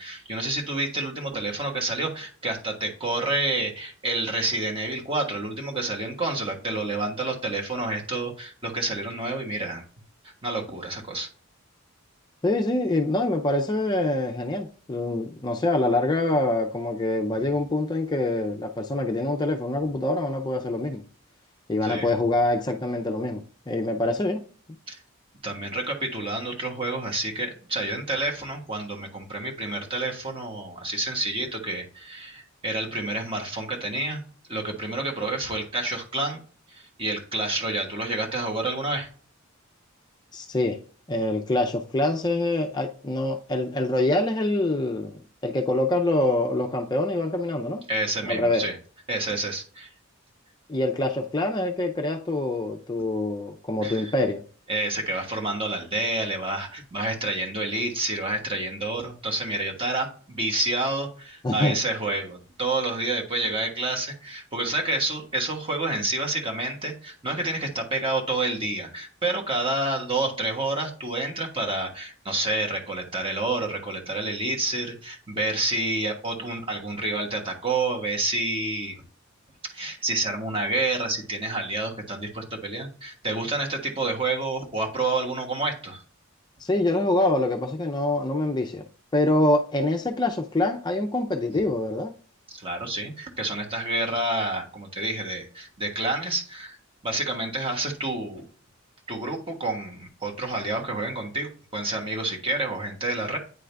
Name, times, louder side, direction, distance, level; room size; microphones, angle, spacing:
voice 1, 0.0-9.8 10.4-11.3 21.8-22.0 24.9-25.0 25.4-34.2 34.5-36.4 36.7-39.1 47.9-48.7 49.1-49.9 53.8-54.1 54.7-79.0 79.7-86.0 92.5-96.8 97.0-98.4 99.1-103.4, right 2 dB, 25° right, 1.4 m, -29 dB
voice 2, 12.4-21.0 21.7-24.4 40.3-40.8 41.1-47.8 48.2-48.7 50.7-54.4 61.4-61.8 86.6-88.8 89.1-92.1, left 2 dB, 20° left, 0.5 m, -25 dB
9.2 x 3.7 x 3.4 m
head